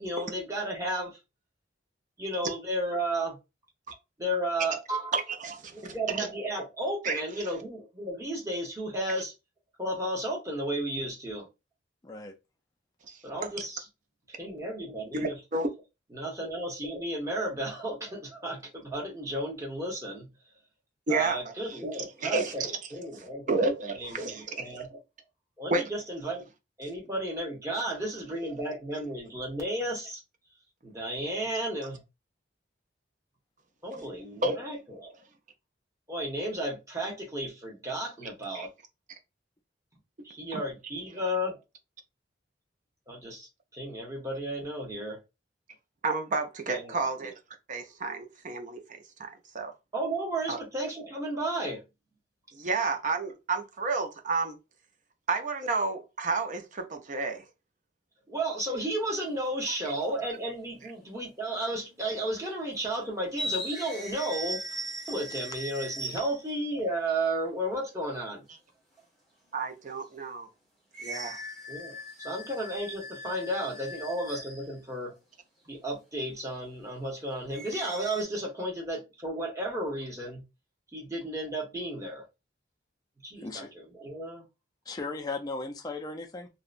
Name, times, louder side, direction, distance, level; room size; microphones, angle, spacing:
voice 1, 0.0-1.2 2.2-3.4 4.2-5.1 5.7-9.3 9.8-11.5 13.2-13.9 14.4-15.3 16.1-20.3 21.1-23.6 24.0-25.0 25.6-26.5 26.8-30.2 30.8-32.0 33.8-35.1 36.1-38.7 40.2-41.6 43.1-45.2 46.7-47.0 49.9-51.8 58.3-64.6 65.1-68.4 71.7-75.1 75.7-80.4 80.9-82.2 83.2-84.4, right 1 dB, 15° right, 0.9 m, -33 dB
voice 2, 5.1-6.3 7.0-7.2 13.1-13.2 15.1-15.7 21.1-21.4 21.7-21.8 22.2-22.5 23.1-24.4 25.7-25.8 33.9-34.0 34.4-34.6 38.5-38.7 40.5-40.6 46.0-47.3 47.7-49.3 49.5-49.7 50.5-50.6 52.5-54.6 55.3-57.4 69.5-70.5 71.0-71.4, right 3 dB, 45° right, 0.5 m, -31 dB
voice 3, 12.0-12.3 66.1-66.2 83.4-83.7 84.9-86.5, left 3 dB, 20° left, 0.4 m, -37 dB
sound 1, 59.0-59.2 60.4-60.5 61.5-61.9 62.2-62.3 63.3-66.6 70.9-74.7 77.5-78.2, equal, ahead, 1.0 m, -39 dB
2.7 x 2.1 x 2.4 m
head